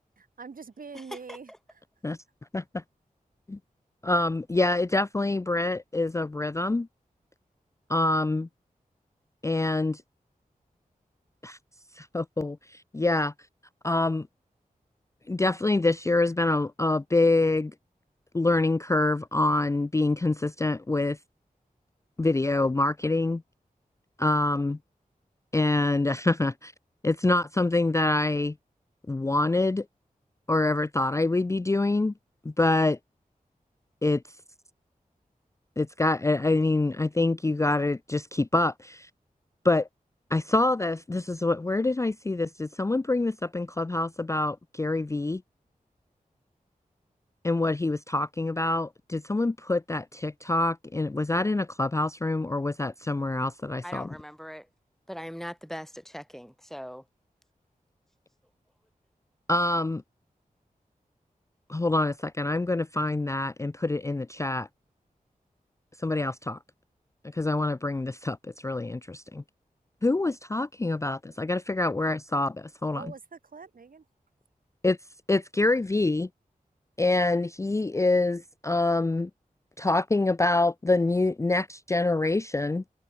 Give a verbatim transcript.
I'm just being me. Um, yeah, it definitely, Brit, is a rhythm. Um, and so yeah, um, definitely this year has been a, a big learning curve on being consistent with video marketing. Um, and it's not something that I wanted or ever thought I would be doing, but it's it's got, I mean, I think you got to just keep up. But I saw this, this is what, where did I see this? Did someone bring this up in Clubhouse about Gary Vee and what he was talking about? Did someone put that TikTok in? Was that in a Clubhouse room or was that somewhere else that I I saw? don't remember it, but I'm not the best at checking. So Um, hold on a second. I'm going to find that and put it in the chat. Somebody else talk because I want to bring this up. It's really interesting. Who was talking about this? I got to figure out where I saw this. Hold What on. was the clip, Megan? It's it's Gary Vee, and he is um talking about the new next generation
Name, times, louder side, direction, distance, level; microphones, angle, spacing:
voice 1, 0.2-1.8 72.9-74.0, right 5 dB, 70° right, 1.8 m, -44 dB
voice 2, 0.9-1.4 53.8-54.7 55.1-57.0, equal, ahead, 2.5 m, -40 dB
voice 3, 4.0-6.9 7.9-8.5 9.4-10.0 11.4-11.6 12.0-13.3 13.8-14.3 15.3-17.7 18.3-21.2 22.2-23.4 24.2-24.8 25.5-26.7 27.0-28.5 29.1-29.8 30.5-32.1 32.5-33.0 34.0-34.2 35.8-39.1 39.6-39.9 40.3-45.4 47.4-54.1 59.5-60.0 61.7-64.7 66.0-66.6 67.3-68.4 68.6-69.4 70.0-73.0 74.8-75.0 75.3-76.3 77.0-79.3 79.8-82.8, left 2 dB, 20° left, 0.4 m, -26 dB
cardioid pair, 55°, 15 cm